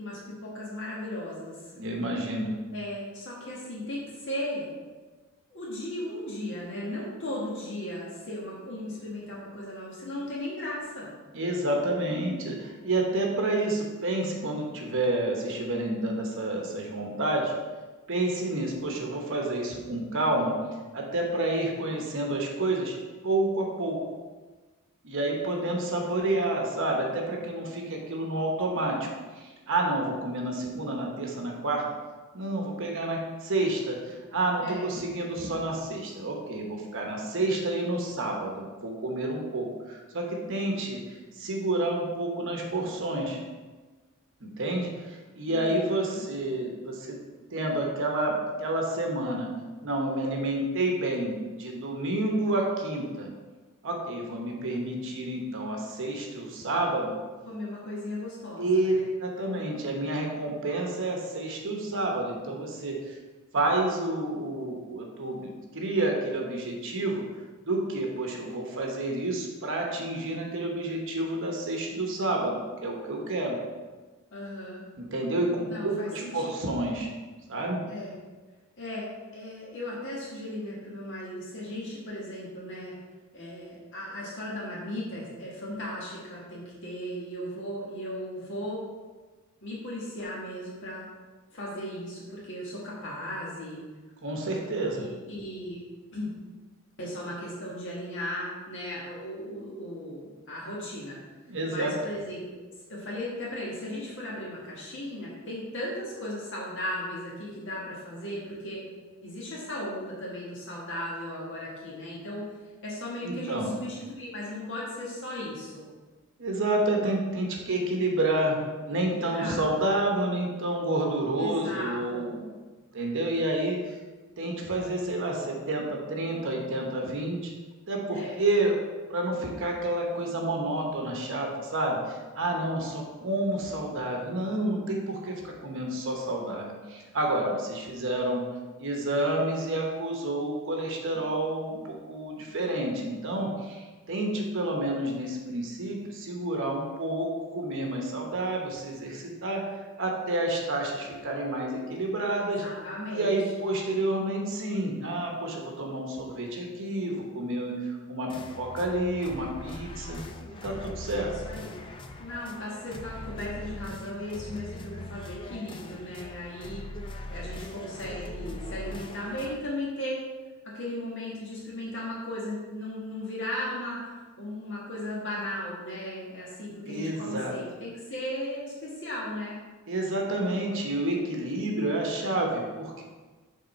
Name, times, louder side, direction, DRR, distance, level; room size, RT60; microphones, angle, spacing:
voice 1, 0.0-1.7 2.7-4.7 5.5-11.1 34.6-34.9 45.5-46.3 57.4-59.1 74.3-74.8 75.7-76.4 77.9-78.2 78.8-83.0 83.3-88.8 89.6-91.1 91.5-93.8 94.9-95.8 96.1-96.3 97.0-101.2 101.7-102.6 102.9-108.8 109.2-112.4 112.8-115.9 119.1-119.6 121.4-122.3 128.1-128.4 152.4-153.7 161.1-161.8 162.2-166.9 167.3-170.2 170.6-179.6, left 1 dB, 60° left, -5 dB, 1.5 m, -36 dB
voice 2, 1.7-2.5 11.3-17.5 18.1-20.5 20.9-23.0 23.2-24.0 25.0-29.1 29.3-31.8 32.3-41.0 41.4-43.4 44.4-47.2 47.5-49.5 49.8-53.3 53.8-57.1 58.6-63.2 63.5-67.2 67.7-73.6 75.0-77.1 77.5-77.8 94.2-95.0 101.5-101.9 113.2-113.7 116.4-118.6 118.8-122.4 122.9-124.0 124.4-127.5 127.9-128.8 129.1-138.4 138.8-149.6 150.0-152.6 153.1-158.3 158.6-160.2 160.5-161.3 176.9-177.5 179.9-183.0, right 1 dB, 60° right, 1 dB, 1.0 m, -29 dB
sound 1, 158.3-169.6, left 1 dB, 25° left, 0.4 m, -41 dB
6.6 x 3.8 x 4.3 m, 1.3 s
head